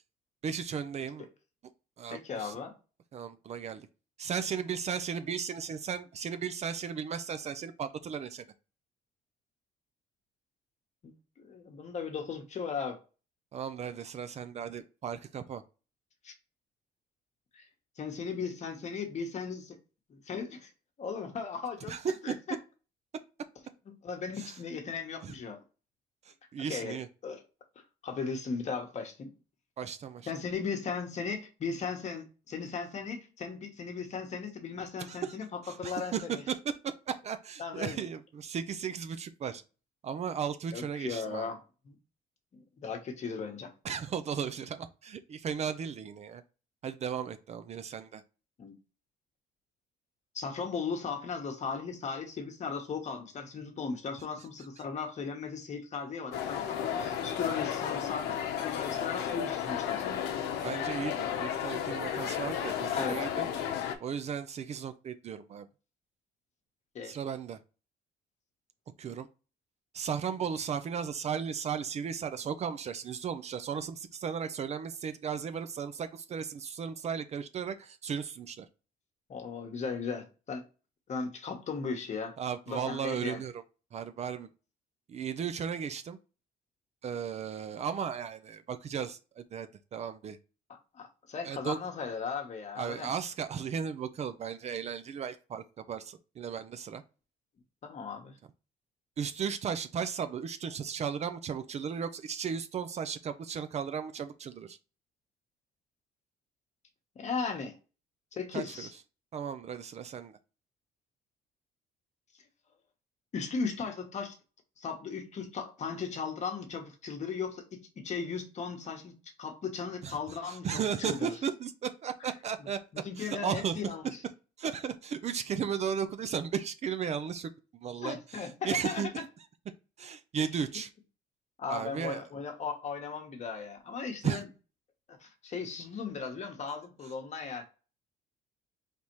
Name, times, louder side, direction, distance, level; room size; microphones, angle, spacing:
voice 1, 0.4-1.3 2.0-2.6 3.1-3.9 4.2-8.4 13.5-15.6 21.9-22.3 24.4-24.6 25.2-25.3 26.3-27.1 29.8-30.3 35.0-35.4 35.6-39.6 40.0-41.5 43.8-46.4 46.8-48.2 60.6-63.5 64.0-65.7 67.0-67.6 69.0-69.3 69.9-78.7 82.4-83.6 83.9-84.5 85.1-86.2 87.0-90.4 91.4-91.8 92.8-97.0 99.2-104.8 108.5-108.9 109.3-110.4 120.0-122.8 123.2-123.8 124.6-129.2 130.0-130.9 131.7-132.2 134.2-134.4, right 7 dB, 40° right, 0.5 m, -35 dB
voice 2, 2.1-2.7 11.0-13.0 16.2-16.3 17.5-17.6 18.0-19.8 20.1-20.7 21.0-22.6 23.9-25.6 26.7-27.4 28.0-29.3 30.3-36.4 37.6-38.0 40.7-42.0 42.5-43.7 48.6-48.8 50.3-60.0 62.9-63.3 66.9-67.1 79.3-80.6 81.1-82.4 82.7-83.4 90.7-93.1 97.8-98.3 107.1-107.7 108.3-108.9 113.3-114.4 114.8-119.1 119.4-121.3 122.2-122.3 123.0-124.2 128.0-129.1 131.6-134.4 135.1-137.6, left 5 dB, 45° left, 1.1 m, -37 dB
sound 1, 56.3-64.0, left 9 dB, 85° left, 0.7 m, -33 dB
4.1 x 3.4 x 3.0 m
cardioid pair, 110°, 17 cm